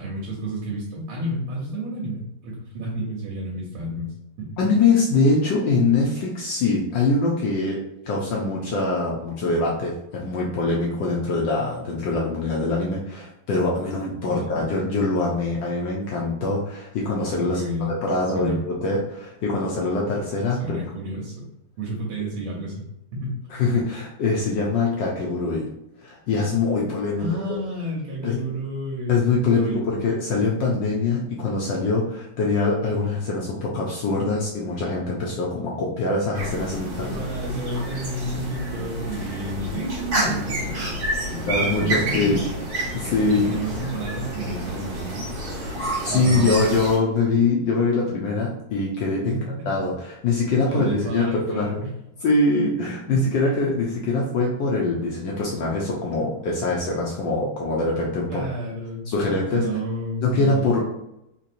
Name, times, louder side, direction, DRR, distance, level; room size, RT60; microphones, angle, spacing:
voice 1, 0.0-4.6 14.2-14.7 17.4-17.9 18.4-18.6 20.6-21.5 21.8-22.9 23.1-23.4 27.2-29.2 29.5-29.8 37.0-41.0 41.3-42.6 43.2-45.3 46.1-46.5 49.3-49.8 50.6-51.9 53.1-53.2 58.3-59.1 59.5-60.8, right 1 dB, 80° right, -3 dB, 1.7 m, -31 dB
voice 2, 4.6-7.8 8.1-17.6 18.0-20.8 23.5-25.7 26.0-27.3 28.2-28.4 29.1-37.2 41.5-42.4 42.9-43.5 45.8-49.4 49.7-51.8 52.2-58.4 59.1-59.8 60.2-60.8, left 3 dB, 70° left, -3 dB, 1.2 m, -23 dB
sound 1, 36.3-47.0, right 1 dB, 55° right, 1.8 m, -29 dB
3.8 x 2.9 x 2.5 m, 0.81 s
omnidirectional pair, 2.3 m